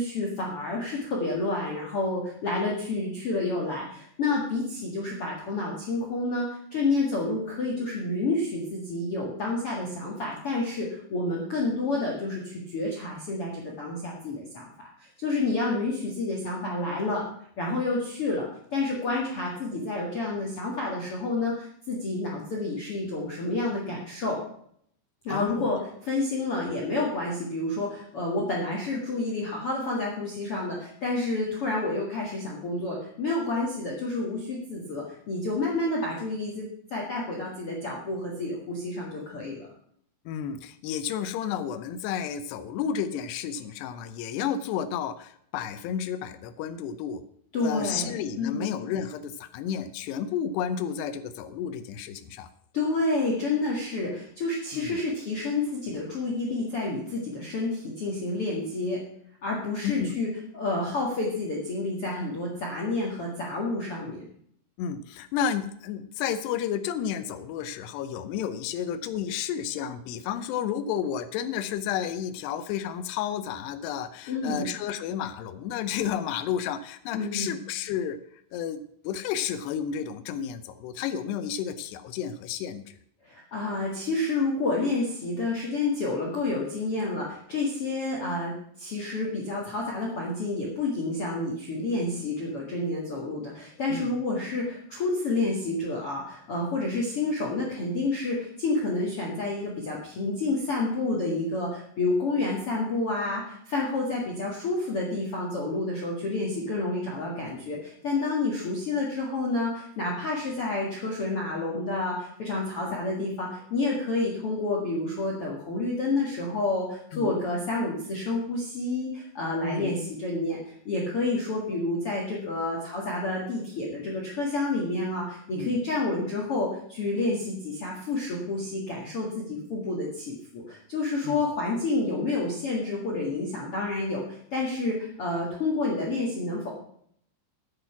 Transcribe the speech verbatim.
绪反而是特别乱，然后来了去，去了又来。那比起就是把头脑清空呢，正念走路可以就是允许自己有当下的想法，但是我们更多的就是去觉察现在这个当下自己的想法，就是你要允许自己的想法来了，然后又去了，但是观察自己在有这样的想法的时候呢，自己脑子里是一种什么样的感受。然后如果分心了也没有关系，比如说呃我本来是注意力好好的放在呼吸上的，但是突然我又开始想工作，没有关系的，就是无需自责，你就慢慢的把注意力再带回到自己的脚步和自己的呼吸上就可以了。嗯，也就是说呢，我们在走路这件事情上呢，也要做到百分之百的关注度，呃，心里呢没有任何的杂念，全部关注在这个走路这件事情上。对，真的是，就是其实是提升自己的注意力，在与自己的身体进行链接，而不是去呃耗费自己的精力在很多杂念和杂物上面。嗯，那嗯在做这个正念走路的时候，有没有一些个注意事项？比方说，如果我真的是在一条非常嘈杂的呃车嗯水马龙的这个马路上，那是不嗯。是呃不太适合用这种正念走路？它有没有一些个条件和限制？啊，其实如果练习的时间久了，够有经验了，这些呃其实比较嘈杂的环境也不影响你去练习这个正念走路的。但是如嗯果是初次练习者啊，呃或者是新手，那肯定是尽可能选在一个比较平静散步的一个，比如公园散步啊，饭后在比较舒服的地方走路的时候去练习，更容易找到感觉。但当你熟悉了之后呢，哪怕是在车水马龙的非常嘈杂的地方，你也可以通过比如说等红绿灯的时候做嗯个三五次深呼吸，呃，来练嗯习正念。也可以说，比如在这个嘈杂的地铁的这个车厢里面啊，你可以嗯站稳之后去练习几下腹式呼吸，感受自己腹部的起伏。就是说嗯环境有没有限制或者影响，当然有，但是呃，通过你的练习能否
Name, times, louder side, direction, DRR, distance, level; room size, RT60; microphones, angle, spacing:
voice 1, 0.0-6.4 6.7-14.7 15.2-17.2 17.6-24.4 25.2-36.6 36.9-39.7 47.5-48.7 52.7-59.0 59.4-60.3 60.5-64.2 74.3-74.7 77.1-77.5 83.2-88.5 88.8-136.7, left 2 dB, 60° left, -2 dB, 1.5 m, -29 dB
voice 2, 25.3-25.7 40.3-47.2 47.6-52.5 54.7-55.0 59.8-60.2 64.8-78.2 78.5-78.8 79.0-82.8 93.9-94.2 117.1-117.4 119.6-120.0 125.5-125.7 131.2-131.4, left 8 dB, 80° left, 11 dB, 2.4 m, -31 dB
9.8 x 8.9 x 5.9 m, 0.65 s
omnidirectional pair, 5.6 m